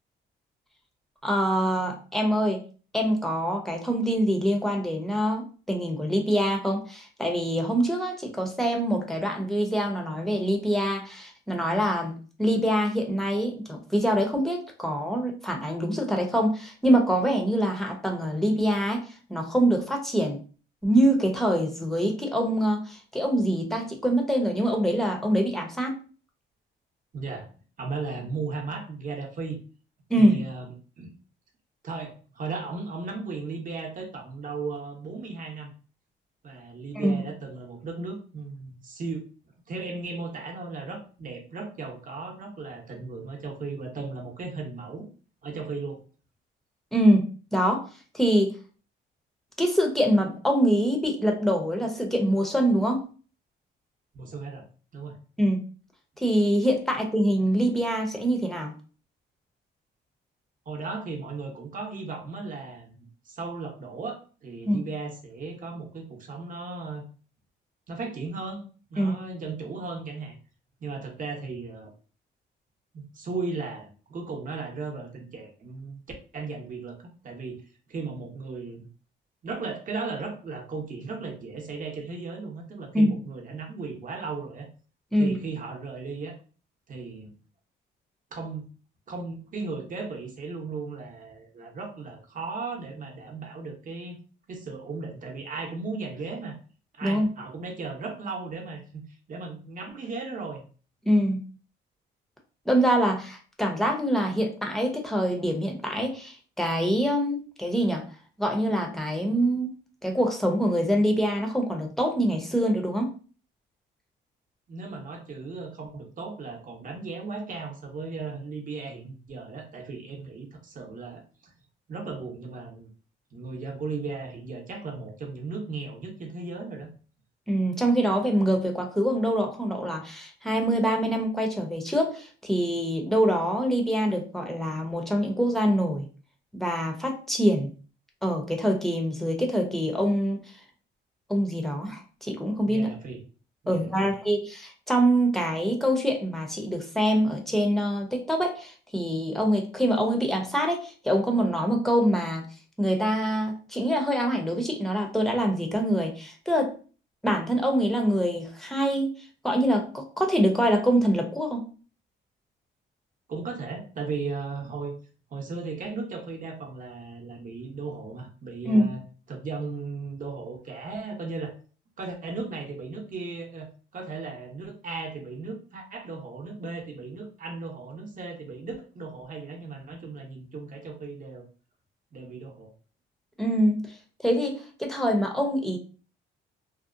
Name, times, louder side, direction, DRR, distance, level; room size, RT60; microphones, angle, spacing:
voice 1, 1.2-2.6 2.9-19.0 19.3-20.4 20.8-26.0 30.1-30.4 36.9-37.2 46.9-47.8 48.1-48.6 49.6-53.0 55.4-55.6 56.2-58.7 64.7-64.8 69.0-69.1 82.9-83.2 85.1-85.4 97.0-97.3 101.0-101.4 102.7-108.0 108.4-109.8 110.0-113.1 127.5-136.1 136.5-137.7 138.2-140.4 141.3-142.9 143.7-152.4 152.8-156.7 157.2-159.1 159.4-161.6 168.7-168.9 183.4-183.9 184.2-185.8, equal, ahead, 1 dB, 0.7 m, -25 dB
voice 2, 27.1-27.5 27.8-29.6 30.2-31.1 31.8-35.7 36.4-39.2 39.7-45.1 45.4-46.0 54.1-54.7 54.9-55.2 60.7-67.1 67.9-70.4 70.8-71.9 72.9-76.0 76.3-77.6 77.9-78.9 79.4-84.7 85.2-86.3 86.9-87.3 88.3-88.7 89.1-94.2 94.5-96.5 96.9-99.0 99.3-100.7 114.7-121.5 121.9-122.9 123.3-126.9 142.7-143.2 143.6-144.1 163.3-164.9 165.3-169.0 169.3-171.5 172.0-181.4 182.1-182.7, right 4 dB, 40° right, 2 dB, 0.8 m, -36 dB
2.8 x 2.0 x 2.4 m, 0.38 s
cardioid pair, 90°, 20 cm